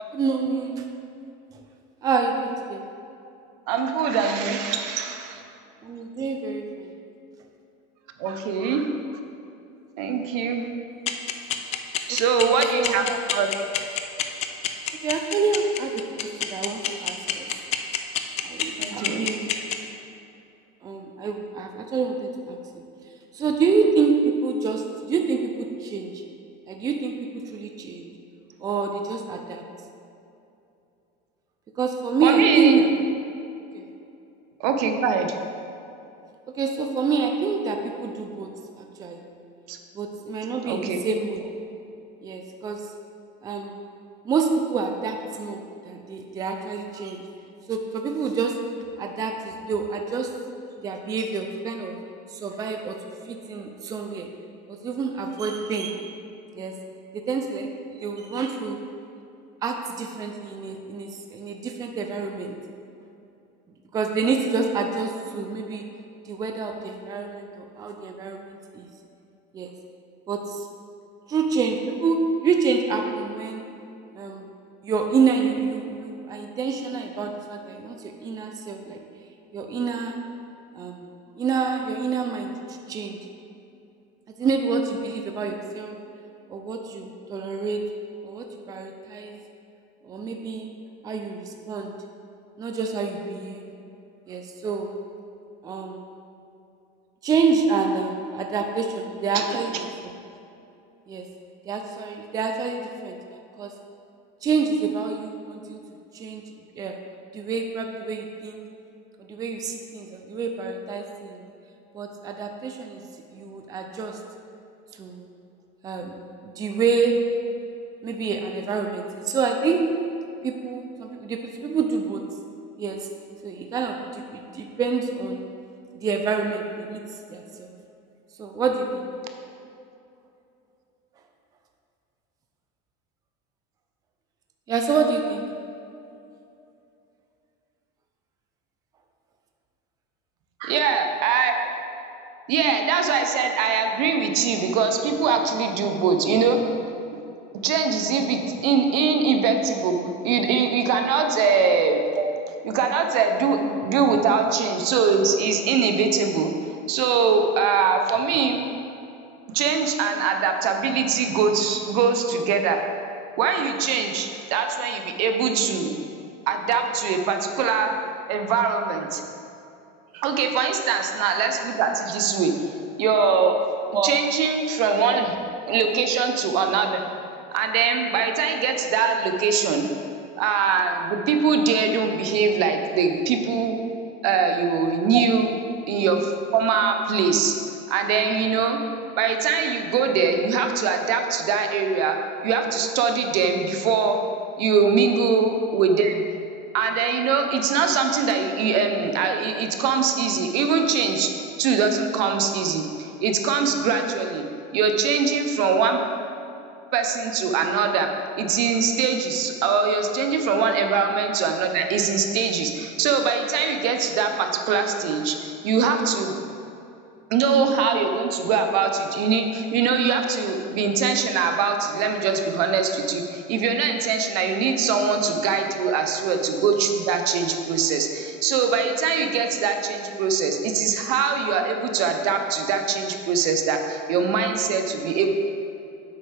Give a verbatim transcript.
Good morning. How are you doing today? I'm good, and I'm doing very fine. you? Okay. Thank you. So, Okay, what do you have so for us? okay, I actually have a question that I want to ask us. I, I Okay. believe um I I've actually wanted to ask you. So, do you think people just do you think people change? Like, do you think people truly change, or they just adapt? Because for me, For I think that me, okay. okay, go ahead. Okay, so for me, I think that people do both actually, but it might not be in the same Okay. way. Yes, because um, most people adapt more than they, they actually change. So for people who just adapt, it, they'll adjust their behavior to kind of survive or to fit in somewhere, or to even avoid pain. Yes, they tend to like they would want to act differently in a, in a, s- in a different environment because they need to just adjust to maybe the weather of the environment or how the environment is. Yes, but through change, people real change happen when um, your inner you, you you are intentional about the fact that you want your inner self, like your inner um inner your inner mind to change. I think maybe what you believe about yourself, or what you tolerate, or what you prioritize, or maybe how you respond, not just how you behave. Yes, so um, change and um, adaptation, they're actually different. Yes, they're actually, they're actually different because change is about you wanting to change uh, the way, probably the way you think, or the way you see things, or the way you prioritize things. But adaptation is you would adjust to um, the way maybe an environment is. So I think people, some people, they, people do both. Yes, so it kind of de- it depends on the environment they meet themselves. So what do you think? Yeah, so what do you think? Yeah, I yeah, that's why I said I agree with you because people actually do both. You know, change is inevit- in inevitable. You you, you cannot uh, you cannot uh, do do without change. So it's, it's inevitable. So uh, for me, change and adaptability goes goes together. When you change, that's when you be able to adapt to a particular environment. Okay, for instance now, let's look at it this way. You're changing from one location to another, and then by the time you get to that location, um the people there don't behave like the people um you knew in your former place. And then you know, by the time you go there, you have to adapt to that area. You have to study them before you mingle with them. And then you know, it's not something that you, you um uh, it, it comes easy. Even change too doesn't comes easy. It comes gradually. You're changing from one person to another. It's in stages, or you're changing from one environment to another. It's in stages. So by the time you get to that particular stage, you have to know how you're going to go about it. You need, you know, you have to be intentional about it. Let me just be honest with you. If you're not intentional, you need someone to guide you as well to go through that change process. So by the time you get to that change process, it is how you are able to adapt to that change process that your mindset will be able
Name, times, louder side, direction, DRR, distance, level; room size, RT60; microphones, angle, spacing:
voice 1, 0.1-0.9 2.0-2.8 5.8-6.9 8.5-8.6 12.4-13.2 15.0-17.5 18.4-19.5 20.8-22.8 23.3-26.2 26.7-27.1 27.5-28.1 28.6-29.6 31.8-32.9 33.7-33.8 36.6-38.5 38.8-39.2 39.9-41.5 42.2-42.8 43.4-43.8 44.2-47.2 47.7-48.5 49.0-50.3 50.8-52.0 52.3-53.0 53.3-54.3 54.7-56.0 56.5-56.7 57.3-57.7 58.0-58.8 59.6-62.6 63.9-65.8 66.3-68.9 69.5-69.7 70.3-70.7 71.3-73.6 74.1-74.5 74.8-79.0 79.5-80.2 80.7-81.1 81.4-83.2 84.4-86.0 86.5-87.8 88.2-89.3 90.0-90.7 91.0-91.9 92.6-93.7 94.3-94.9 95.6-96.0 97.2-99.7 100.0-100.1 101.1-101.2 101.7-103.2 103.6-103.7 104.4-105.8 106.1-106.4 106.8-107.0 107.3-108.6 109.2-111.4 111.9-113.0 113.3-114.2 115.0-115.2 115.8-116.2 116.4-117.2 118.0-119.8 120.4-122.2 122.8-123.0 123.4-125.4 125.9-127.0 127.3-127.7 128.4-129.1 134.7-135.4 141.6-141.7 152.1-152.3 173.9-174.1 175.6-175.8 185.1-185.2, right 5 dB, 20° right, 4 dB, 0.5 m, -27 dB
voice 2, 3.7-5.4 8.2-8.9 10.0-10.6 12.1-13.5 18.8-19.2 32.2-32.8 34.6-35.3 39.7-39.8 40.6-41.0 99.3-99.5 99.7-99.8 140.6-141.5 142.5-146.6 147.6-152.0 152.6-156.5 156.9-158.7 159.5-162.8 163.4-166.0 166.5-168.0 168.3-169.3 170.1-172.5 173.0-173.6 174.0-175.3 175.7-177.1 177.5-179.9 180.4-183.8 184.2-185.5 185.9-187.5 187.9-188.8 189.2-194.2 194.6-196.2 196.7-201.3 201.6-204.5 204.7-206.1 206.9-208.1 208.4-216.4 217.3-235.3, right 6 dB, 80° right, 6 dB, 0.9 m, -22 dB
sound 1, 11.1-19.7, left 12 dB, 35° left, 0.5 m, -25 dB
10.0 x 7.9 x 3.4 m, 2.7 s
cardioid pair, 170°, 20 cm